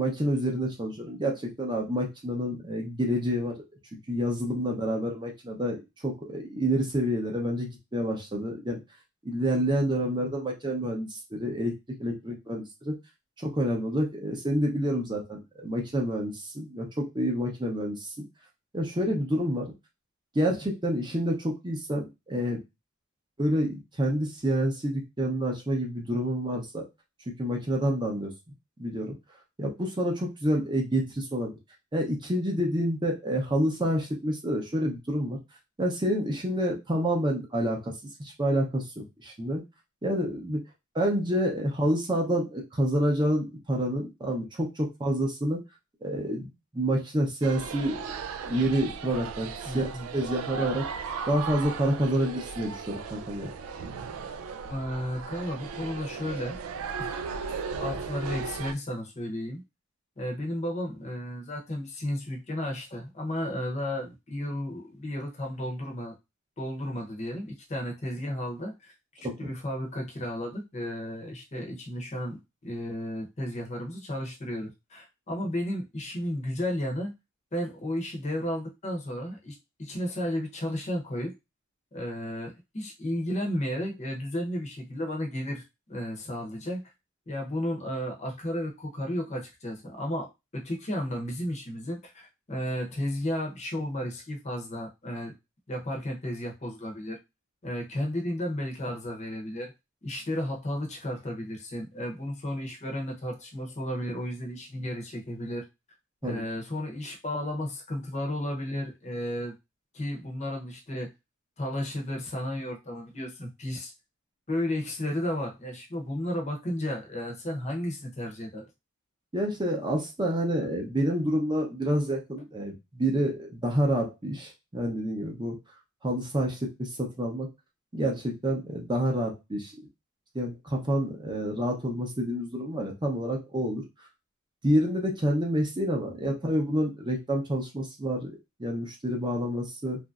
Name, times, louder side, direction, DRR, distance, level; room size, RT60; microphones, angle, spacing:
voice 1, 0.0-3.5 4.1-8.8 9.2-11.7 12.0-12.9 13.4-18.3 18.7-19.7 20.3-22.6 23.4-26.9 27.3-28.3 28.8-29.2 29.6-31.5 31.9-35.4 35.8-37.9 38.2-39.6 40.0-40.6 40.9-45.6 46.0-50.9 51.3-53.5 69.2-69.5 106.2-106.4 119.3-125.6 126.0-127.5 127.9-129.7 130.3-133.8 134.6-138.3 138.6-140.0, equal, 20° right, 1 dB, 0.6 m, -28 dB
sound 1, 47.4-58.7, right 5 dB, 75° right, 0.3 m, -36 dB
voice 2, 49.6-50.1 54.7-56.6 57.0-57.2 57.5-59.6 60.2-66.1 66.6-68.9 69.2-77.1 77.5-81.3 81.9-85.6 85.9-86.8 87.3-90.3 90.5-95.3 95.7-97.2 97.6-99.7 100.0-105.6 106.2-109.5 109.9-111.1 111.6-113.9 114.5-118.7, left 1 dB, 30° left, 2 dB, 0.7 m, -33 dB
2.9 x 2.5 x 2.4 m, 0.23 s
head